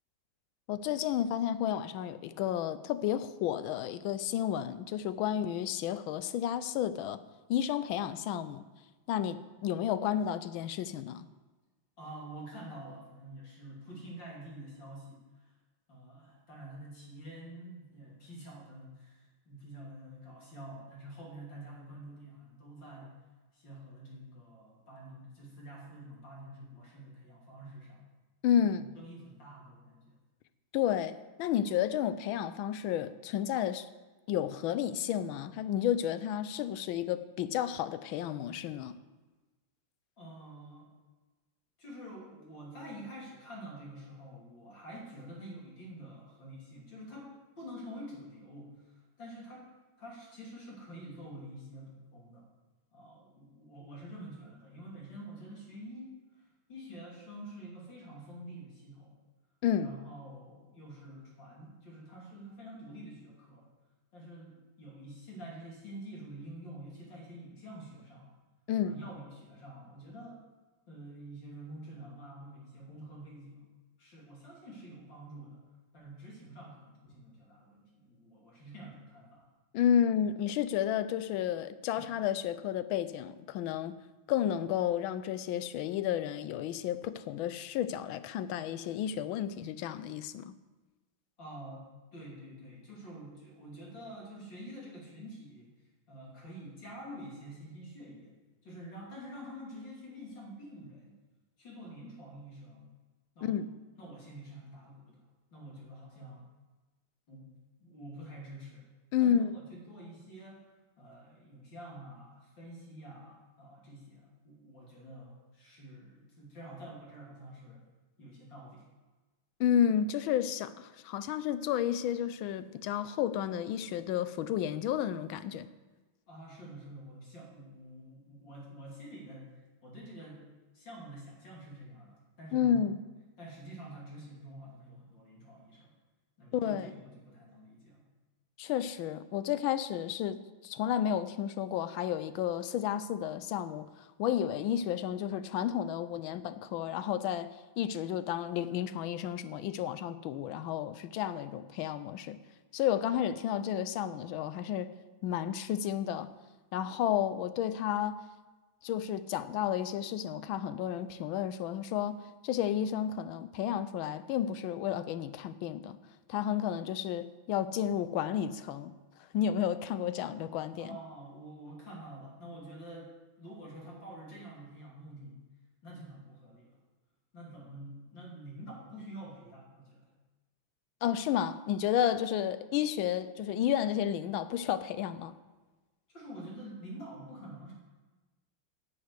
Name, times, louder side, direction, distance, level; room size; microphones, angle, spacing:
voice 1, 0.7-7.2 7.5-8.6 9.1-11.3 28.4-28.9 30.7-33.9 34.3-39.0 59.6-59.9 68.7-69.0 79.7-84.0 84.3-90.6 103.4-103.7 109.1-109.5 119.6-125.7 132.5-133.0 136.5-136.9 138.6-152.4 152.7-154.9 155.2-156.3 156.7-158.2 158.8-166.0 166.3-168.9 169.3-170.9 181.0-185.3, left 10 dB, 80° left, 1.4 m, -31 dB
voice 2, 12.0-15.5 15.9-23.2 23.5-28.0 28.8-30.2 40.2-40.9 41.8-49.7 50.0-52.4 52.9-59.1 59.8-63.7 64.1-68.3 68.8-70.4 70.9-73.7 74.0-75.6 75.9-79.5 82.0-82.1 91.4-95.7 96.1-98.3 98.6-101.2 101.6-102.9 103.3-103.6 104.0-105.2 105.5-106.4 107.3-107.5 107.8-108.9 109.2-110.6 111.0-117.8 118.2-118.9 126.3-130.4 130.7-132.8 133.4-135.9 136.4-138.1 170.8-173.1 173.4-175.4 175.8-176.8 177.3-180.1 186.1-187.7, right 1 dB, 65° left, 3.4 m, -47 dB
11.0 x 6.3 x 8.1 m
omnidirectional pair, 2.2 m